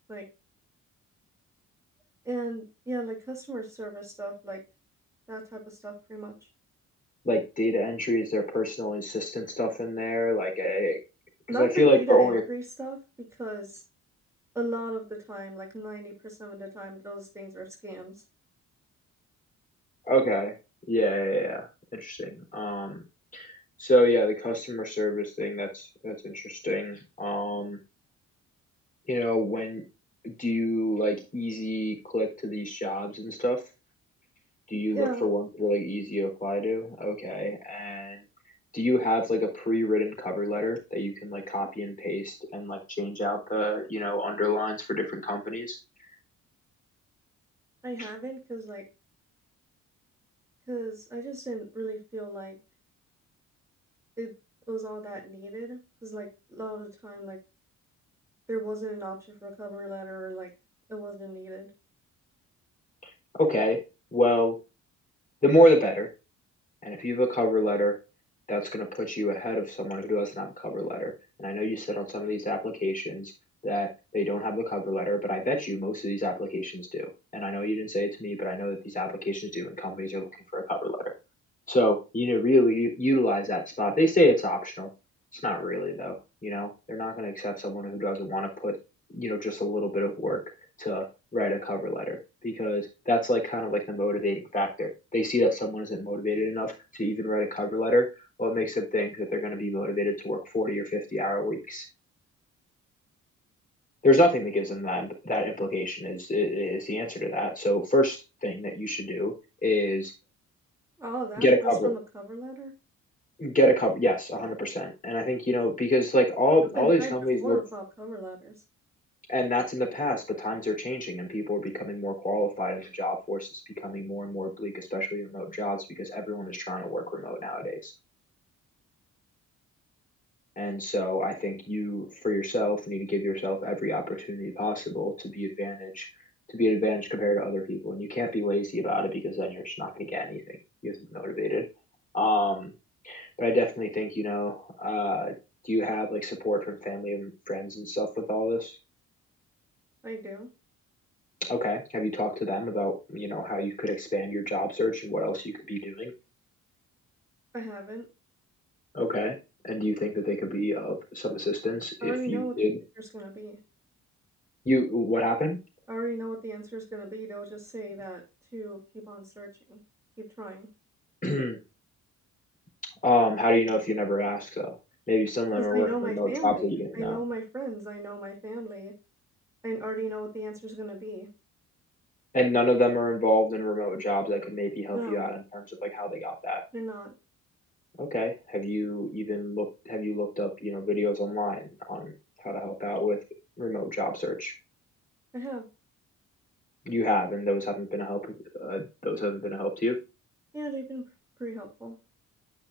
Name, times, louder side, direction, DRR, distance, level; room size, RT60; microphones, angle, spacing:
voice 1, 2.2-4.6 5.3-6.3 11.5-13.0 13.3-13.8 14.5-18.2 34.9-35.3 47.8-48.8 50.7-52.6 54.2-54.3 54.7-57.4 58.5-60.5 60.9-61.7 111.0-112.7 116.6-117.1 117.4-118.5 150.0-150.5 157.5-158.0 162.0-162.5 163.0-163.6 165.9-168.2 168.5-169.8 170.2-170.7 175.5-178.9 179.6-181.3 184.9-185.2 186.7-187.1 195.3-195.6 200.5-201.0 201.4-202.0, right 2 dB, 10° right, 0 dB, 3.2 m, -36 dB
voice 2, 7.2-11.0 11.5-12.4 20.0-20.5 20.9-23.0 23.3-27.8 29.1-29.8 30.2-33.6 34.7-38.2 38.7-45.8 48.0-48.1 63.0-63.8 64.1-64.5 65.4-66.1 66.8-67.9 68.5-71.1 71.4-73.3 73.6-81.1 81.7-84.9 85.3-88.7 89.1-90.4 90.8-91.1 91.3-98.1 98.4-101.9 104.0-109.3 109.6-110.1 111.4-111.9 113.4-117.6 119.3-127.9 130.6-136.1 136.5-141.6 142.1-142.7 143.0-145.3 145.6-148.8 151.4-156.1 158.9-159.4 159.6-162.8 164.6-165.6 171.2-171.6 173.0-174.8 175.1-177.2 182.3-186.6 188.0-192.1 192.4-193.2 193.6-194.5 196.9-200.0, left 1 dB, 25° left, 3 dB, 4.1 m, -27 dB
13.0 x 5.8 x 2.6 m, 0.29 s
cardioid pair, 90°, 30 cm